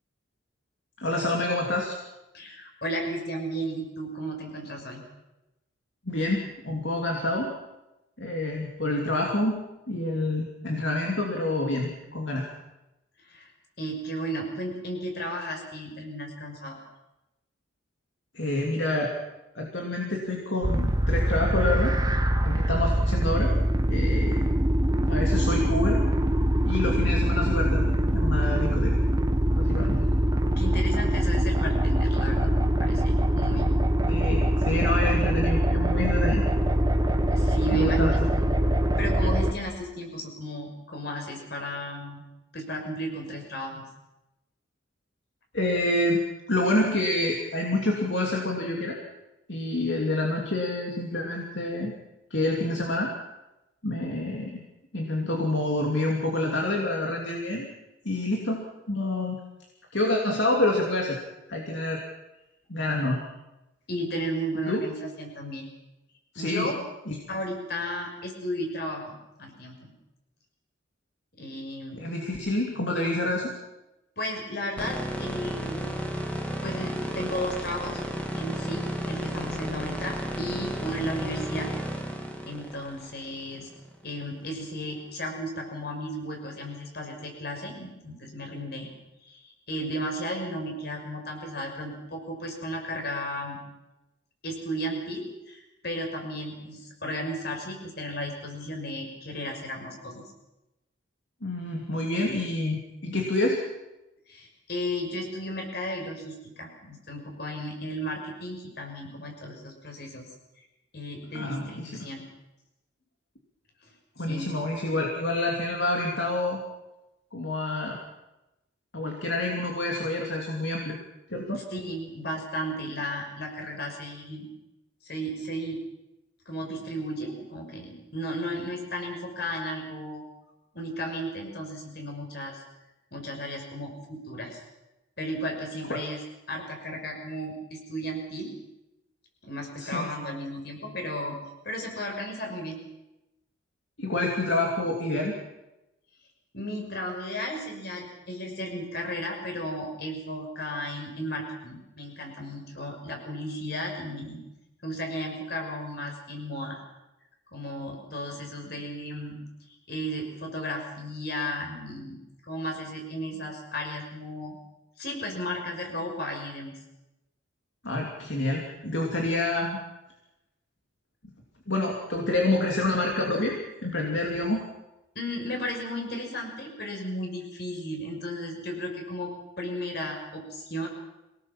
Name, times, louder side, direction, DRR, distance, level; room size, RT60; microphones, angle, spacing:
voice 1, 1.0-2.0 6.1-7.5 8.2-12.5 18.3-19.1 19.5-21.9 22.4-23.5 23.9-24.4 25.1-26.0 26.6-28.9 29.6-30.1 34.1-36.4 37.7-38.1 45.5-49.0 49.5-51.9 52.3-53.1 53.8-54.6 54.9-57.7 58.0-59.4 59.9-61.2 61.5-62.0 62.7-63.2 64.6-64.8 66.3-66.7 67.1-67.2 72.0-73.5 101.4-103.6 111.3-112.1 114.2-116.6 117.3-118.0 118.9-121.0 121.3-121.6 135.9-136.0 139.8-140.1 144.0-145.3 167.8-169.8 171.7-174.7, left 2 dB, 70° left, 0 dB, 2.8 m, -27 dB
voice 2, 2.3-5.0 13.2-13.5 13.8-16.8 30.4-33.7 37.3-38.2 39.0-42.2 42.5-43.8 63.9-65.7 66.4-66.8 67.3-69.9 71.3-72.0 74.2-75.9 76.6-78.0 78.4-81.7 82.5-83.7 84.0-88.9 89.3-93.6 94.4-100.2 104.3-110.3 110.9-112.2 113.8-113.9 114.2-114.5 121.5-124.5 125.0-125.8 126.5-130.2 130.7-132.6 133.1-134.6 135.2-136.2 136.5-138.5 139.4-141.4 141.6-142.8 146.5-154.4 154.8-156.8 157.5-159.4 159.9-162.2 162.4-164.6 165.0-166.7 175.2-180.9, equal, 55° left, 2 dB, 5.8 m, -34 dB
sound 1, 20.6-39.5, equal, 20° right, 1.2 m, -23 dB
sound 2, 74.8-84.0, equal, 10° left, 2.6 m, -33 dB
23.5 x 18.5 x 7.4 m, 0.96 s
head